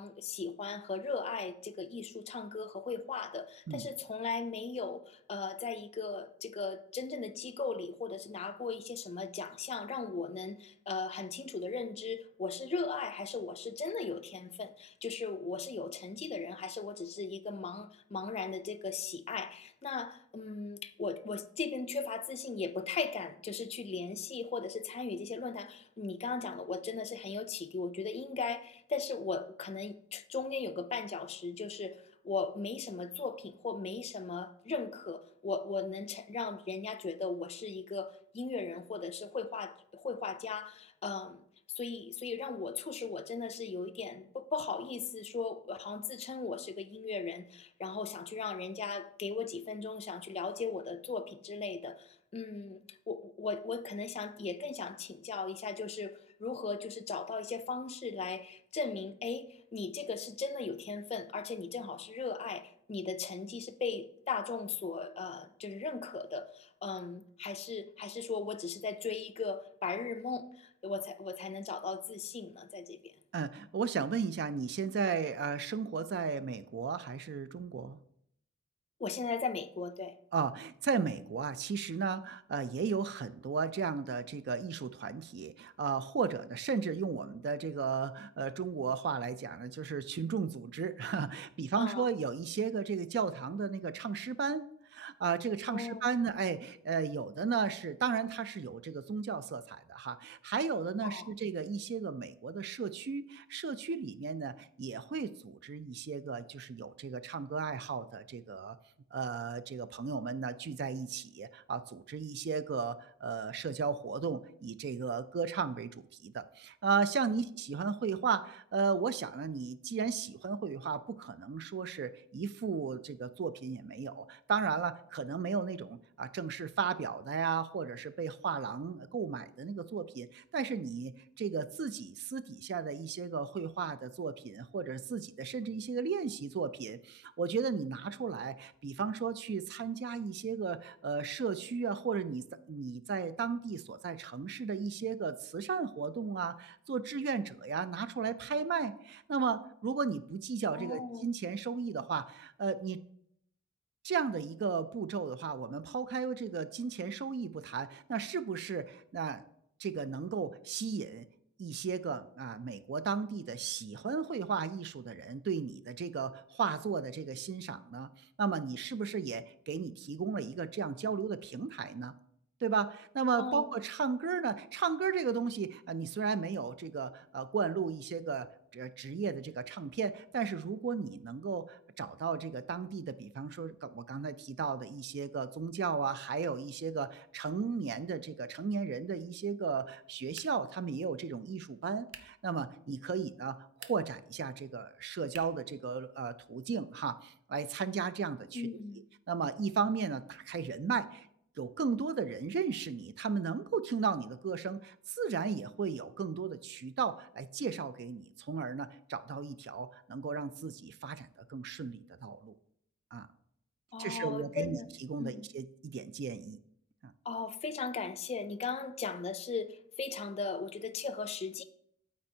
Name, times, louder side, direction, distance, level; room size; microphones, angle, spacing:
voice 1, 0.0-73.1 79.0-80.2 91.8-92.1 95.6-96.1 101.0-101.3 117.3-117.4 150.7-151.3 173.4-173.7 198.5-199.0 213.9-214.9 215.2-215.5 217.3-221.6, left 4 dB, 30° left, 0.3 m, -38 dB
voice 2, 73.3-78.0 80.3-94.7 94.9-108.8 109.1-153.0 154.0-159.4 159.8-161.3 161.6-168.1 168.4-172.1 172.6-178.5 178.7-198.7 199.3-201.3 201.6-212.5 213.1-213.3 214.0-214.8 215.1-216.6 217.0-217.1, right 6 dB, 55° right, 0.3 m, -35 dB
sound 1, 190.3-190.8 192.1-192.4 193.7-194.2 195.3-195.7, right 7 dB, 90° right, 0.7 m, -50 dB
13.0 x 4.3 x 2.7 m
head